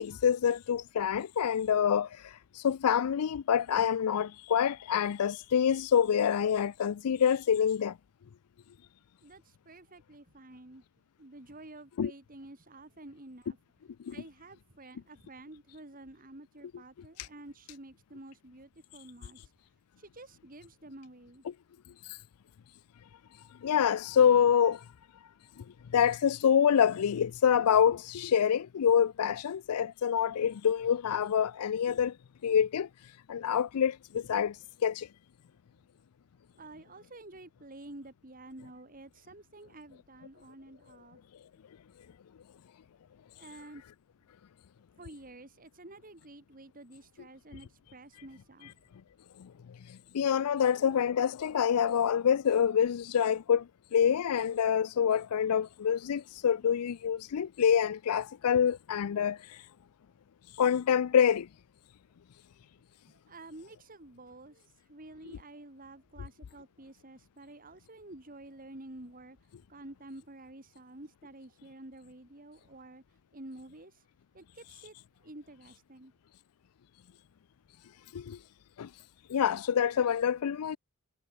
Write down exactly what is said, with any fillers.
pieces uh, to friend and uh, so family, but I am not quite at the stage so where I had considered selling them. That's perfectly fine. The joy of creating is often enough. I have friend, a friend who's an amateur potter and she makes the most beautiful mugs. She just gives them away. Yeah, so that's uh, so lovely. It's about sharing your passions. It's not it. Do you have uh, any other creative and outlets besides sketching? I also enjoy playing the piano. It's something I've done on and off. And for years, it's another great way to distress and express myself. Piano, that's a fantastic. I have always uh, wished I could play. And uh, so, what kind of music? So, do you usually play and classical and uh, contemporary? A mix of both. Really, I love classical pieces, but I also enjoy learning more contemporary songs that I hear on the radio or in movies. It keeps it interesting. Yeah, so that's a wonderful music.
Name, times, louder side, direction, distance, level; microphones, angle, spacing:
voice 1, 0.0-8.0 12.0-12.1 14.1-14.2 17.2-17.3 22.0-22.2 23.6-24.8 25.9-32.2 32.4-32.9 33.3-34.6 34.8-35.1 49.4-49.5 49.9-53.7 53.9-59.6 60.6-61.5 78.1-78.4 78.8-78.9 79.3-80.8, left 8 dB, 85° left, 0.4 m, -26 dB
voice 2, 9.2-10.9 11.2-13.6 14.1-19.5 20.0-21.4 36.6-41.2 43.4-43.8 45.0-48.8 63.1-69.4 69.7-73.0 73.3-74.1 74.3-76.1, right 2 dB, 40° right, 2.5 m, -50 dB
head